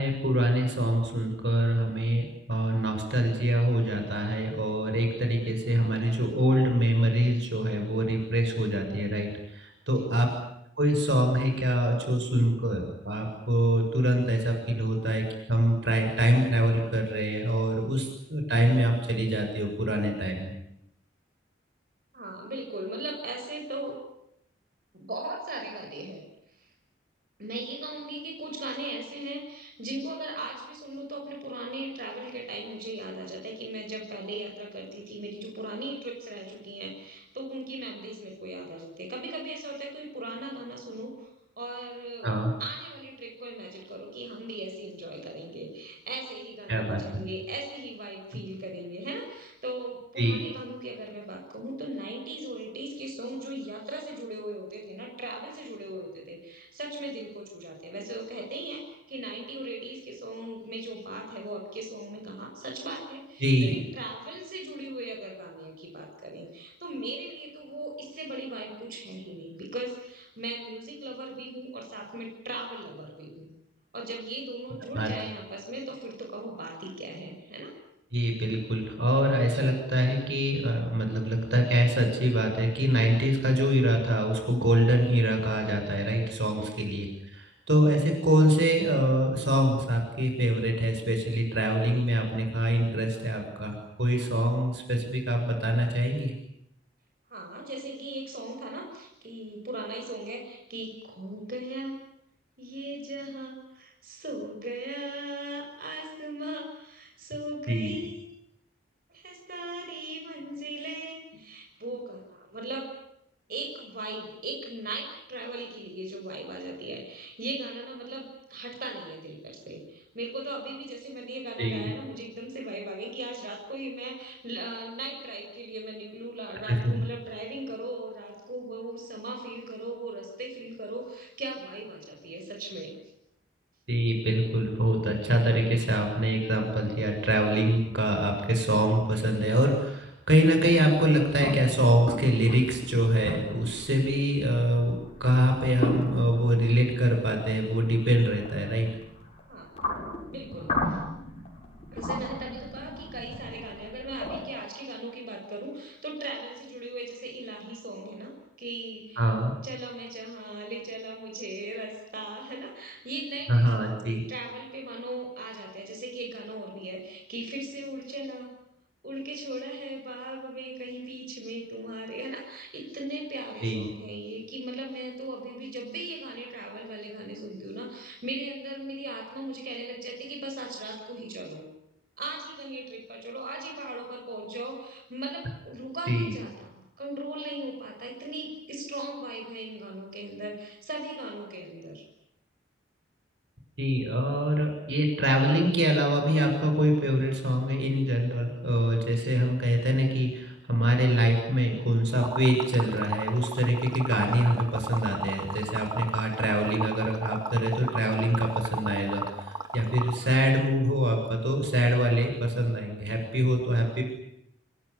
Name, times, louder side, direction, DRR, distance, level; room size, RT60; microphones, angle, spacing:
voice 1, 0.0-10.3 10.8-20.5 42.2-42.5 46.7-47.2 50.2-50.4 63.4-63.8 74.9-75.1 78.1-96.3 107.7-107.9 121.6-121.9 126.7-127.0 133.9-148.9 159.2-159.5 163.5-164.2 173.6-173.8 186.1-186.3 193.8-214.0, equal, 75° right, 5 dB, 7.2 m, -25 dB
voice 2, 22.1-24.0 24.9-26.2 26.6-26.7 27.4-41.3 41.6-42.3 42.6-73.5 73.9-77.7 86.6-86.9 97.3-102.0 102.6-108.2 109.1-112.9 113.5-132.9 149.5-149.7 150.3-151.0 151.9-158.3 158.6-159.3 159.6-168.5 169.0-181.6 182.2-192.0 210.2-210.4, right 2 dB, 50° right, 2 dB, 6.9 m, -38 dB
sound 1, 140.6-154.4, left 1 dB, 35° left, 8.0 m, -36 dB
Liquid, 202.2-210.2, right 3 dB, 20° right, 1.8 m, -34 dB
27.5 x 21.5 x 9.9 m, 0.78 s
head